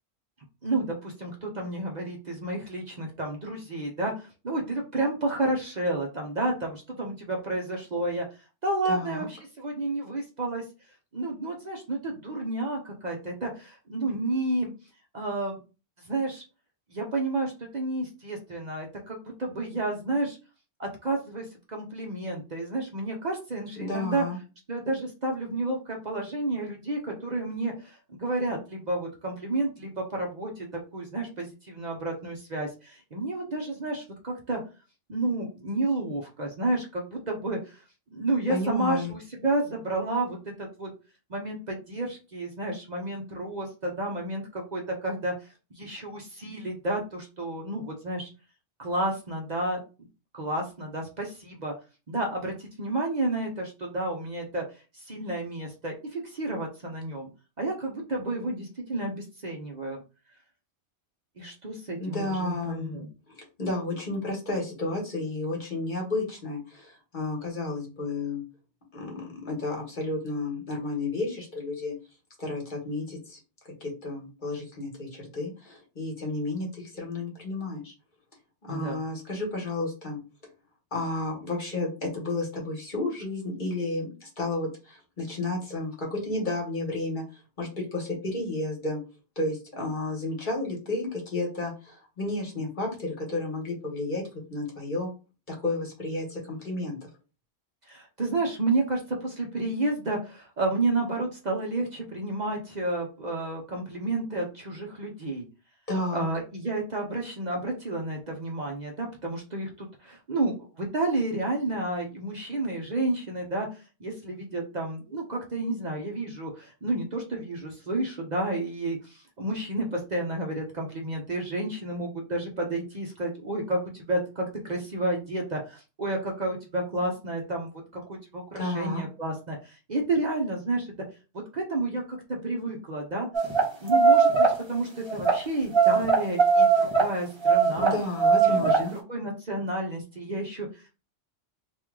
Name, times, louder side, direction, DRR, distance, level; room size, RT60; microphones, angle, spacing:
voice 1, 0.6-8.3 8.6-10.6 11.1-14.7 15.1-15.6 16.0-16.4 16.9-20.4 20.8-24.2 24.7-30.7 30.9-34.6 35.1-37.8 38.1-40.9 41.3-45.3 45.8-48.3 48.8-49.8 50.3-51.7 52.1-57.3 57.6-60.0 61.4-63.1 78.7-79.0 97.9-105.5 106.1-130.9 131.5-133.3 133.8-137.9 138.4-141.0, right 2 dB, 45° right, 0 dB, 0.8 m, -31 dB
voice 2, 8.9-9.3 23.7-24.4 38.5-39.1 62.0-63.0 63.3-68.4 68.9-71.9 72.4-73.4 73.8-77.9 78.6-80.2 80.9-87.2 87.6-89.0 89.4-94.2 94.5-95.1 95.5-97.0 105.9-106.3 128.5-129.0 137.8-138.9, left 2 dB, 45° left, -1 dB, 1.4 m, -32 dB
sound 1, 133.3-133.6 133.9-134.5 135.1-135.3 135.7-137.0 137.4-138.8, right 5 dB, 25° right, 1.0 m, -19 dB
3.0 x 2.6 x 3.6 m, 0.31 s
omnidirectional pair, 1.1 m